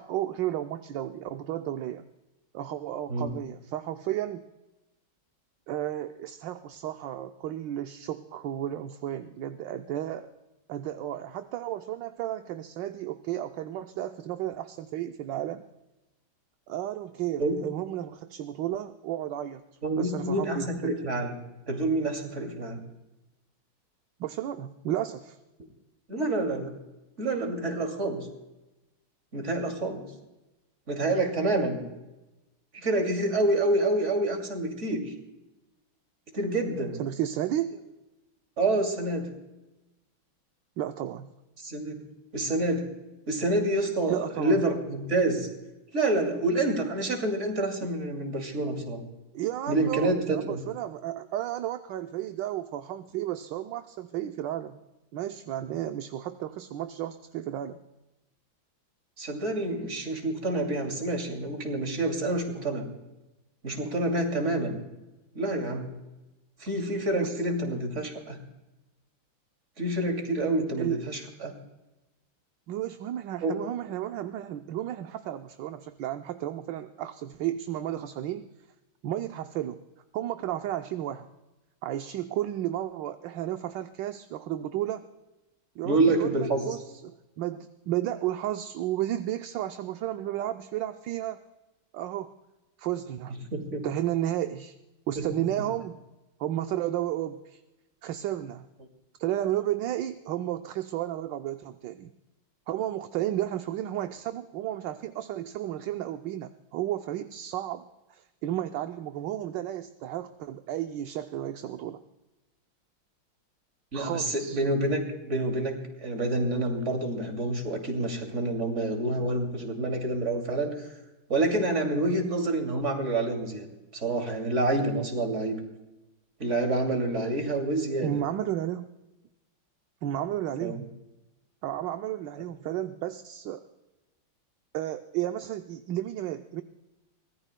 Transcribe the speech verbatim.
او غير لو ماتش دولي او بطولات دوليه او أو امم. قاريه. فحرفيا آه، يستحقوا الصراحه كل الشكر والعنفوان بجد. اداء اداء رائع. حتى لو برشلونه فعلا كان السنه دي اوكي، او كان الماتش ده اثبت انه فعلا احسن فريق في العالم، اه اوكي المهم انك ما خدتش بطوله واقعد عيط، بس انا مين فرحان احسن بيهم فريق في جدا. العالم؟ انت بتقول مين احسن فريق في العالم؟ برشلونه للاسف. لا لا لا لا لا لا، متهيألك خالص، متهيألك خالص، متهيألك تماما. في فرق كتير قوي قوي قوي قوي احسن بكتير، كتير جدا. سنة كتير السنه دي؟ اه السنه دي، لا طبعا. السنه دي السنه دي السنه دي يا لا اسطى، طبعا الليفر ممتاز. لا لا لا، والانتر انا شايف ان الانتر احسن من من برشلونه بصراحه، يا عم بالامكانيات يا عم بتاعتهم. برشلونه. انا انا بكره الفريق ده وفرحان فيه، بس هم احسن فريق في العالم. ماشي معناه مش، وحتى لو خسروا الماتش ده احسن فريق في العالم. صدقني مش مش مقتنع بيها، بس ماشي ممكن نمشيها، بس انا مش مقتنع، مش مقتنع بيها تماما. لا يا عم، في في فرق كتير بس انت ما اديتهاش حقها، في فرق كتير قوي انت ما ال... اديتهاش حقها. مش مهم. احنا احنا هو المهم احنا المهم احنا المهم احنا نحافظ على برشلونه بشكل عام، حتى لو هم فعلا احسن فريق ثم الماضي خسرانين ما يتحفلوا. هم كانوا عارفين عايشين وهم، عايشين كل مره احنا نرفع فيها الكاس وياخد البطوله يقول يقعد لك يقول لك بالحظ. بص مد... بدأ والحظ ومدريد بيكسب عشان برشلونه مش بيلعب مش بيلعب فيها. اهو فزنا، انتهينا النهائي واستنيناهم، هم طلعوا دوري اوروبي، خسرنا، طلعنا من ربع النهائي، هم خسروا وانا ورجعوا بيتهم تاني. هم مقتنعين ان احنا مش موجودين، هم هيكسبوا وهم مش عارفين اصلا يكسبوا من غيرنا او بينا. هو فريق صعب ان هم يتعلموا، جمهورهم ده لا يستحق باي شكل انه يكسب بطوله لا بس بيني خالص. وبينك بيني وبينك يعني بعيدا ان انا برضه ما بحبهمش، واكيد مش هتمنى ان هم ياخدوها، وانا ما كنتش بتمنى كده من الاول فعلا، ولكن انا من وجهة نظري ان هم عملوا اللي عليهم زياده بصراحه. يعني اللعيبه، اقصد على اللعيبه، اللعيبه عملوا اللي عليها هم وزياده. عملوا اللي عليهم هم عملوا اللي عليهم فاهم؟ عم- عملوا اللي عليهم فعلا. بس آه يعني مثلا لامين يامال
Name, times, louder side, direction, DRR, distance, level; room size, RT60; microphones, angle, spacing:
voice 1, 0.0-2.0 2.5-4.5 5.7-10.3 10.7-15.6 16.7-19.6 19.9-20.9 24.2-25.4 37.0-37.7 40.8-41.3 44.1-44.6 47.8-47.9 49.3-54.8 55.1-57.8 67.1-67.3 70.8-71.0 72.7-78.5 79.0-79.8 80.1-81.3 81.8-85.1 85.8-91.4 91.9-92.3 92.8-93.4 93.8-94.7 95.1-96.0 96.4-97.6 98.0-98.7 99.2-102.1 102.7-112.0 113.9-114.6 128.0-128.9 130.0-130.9 131.6-133.7 134.7-136.6, right 12 dB, 70° right, 8 dB, 1.2 m, -33 dB
voice 2, 19.8-21.3 21.7-22.8 26.1-26.7 27.2-28.3 29.3-30.1 30.9-31.8 32.7-35.1 36.3-37.0 38.6-39.3 41.6-42.0 42.3-42.8 43.3-45.5 45.9-49.0 49.7-50.6 59.2-62.9 63.6-64.8 65.3-65.9 66.6-68.4 69.8-71.5 73.4-73.6 85.8-86.7 93.5-93.9 95.1-95.2 113.9-120.9 121.3-123.7 123.9-125.6 126.4-128.1 130.6-130.8, right 2 dB, 35° right, 4 dB, 2.8 m, -28 dB
24.5 x 18.5 x 2.2 m, 1.0 s
omnidirectional pair, 2.2 m